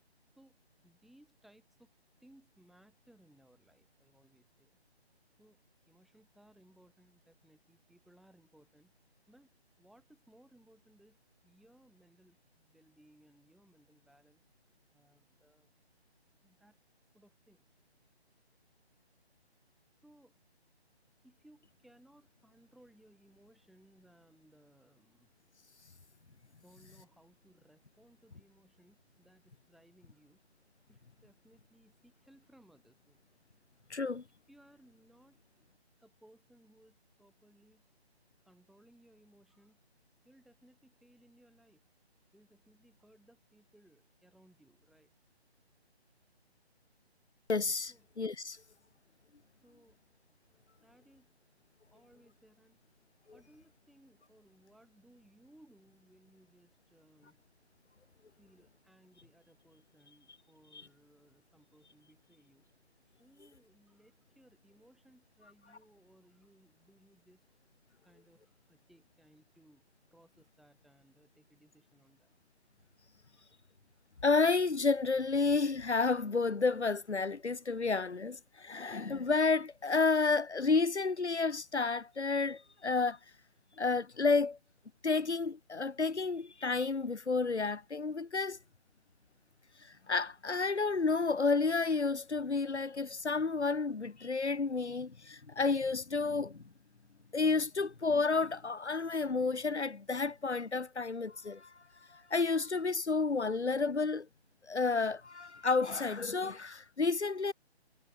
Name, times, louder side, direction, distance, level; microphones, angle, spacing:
voice 1, 0.3-1.9 2.2-4.8 5.4-5.6 5.9-8.9 9.3-14.4 14.9-15.7 16.4-16.8 17.1-17.7 20.0-20.3 21.2-25.3 26.6-30.4 30.9-33.4 34.0-35.5 36.0-37.8 38.4-39.8 40.2-41.9 42.3-45.1 47.9-48.1 49.6-50.0 50.8-51.4 51.9-52.8 53.3-57.4 58.4-62.6 63.2-67.4 68.0-72.3 73.2-73.4, right 1 dB, ahead, 4.8 m, -64 dB
voice 2, 33.9-34.2 47.5-48.6 74.2-83.2 83.8-84.6 85.0-88.6 90.1-96.6 97.3-101.7 102.1-104.3 104.7-107.5, left 4 dB, 90° left, 1.7 m, -31 dB
figure-of-eight pair, 165°, 33 cm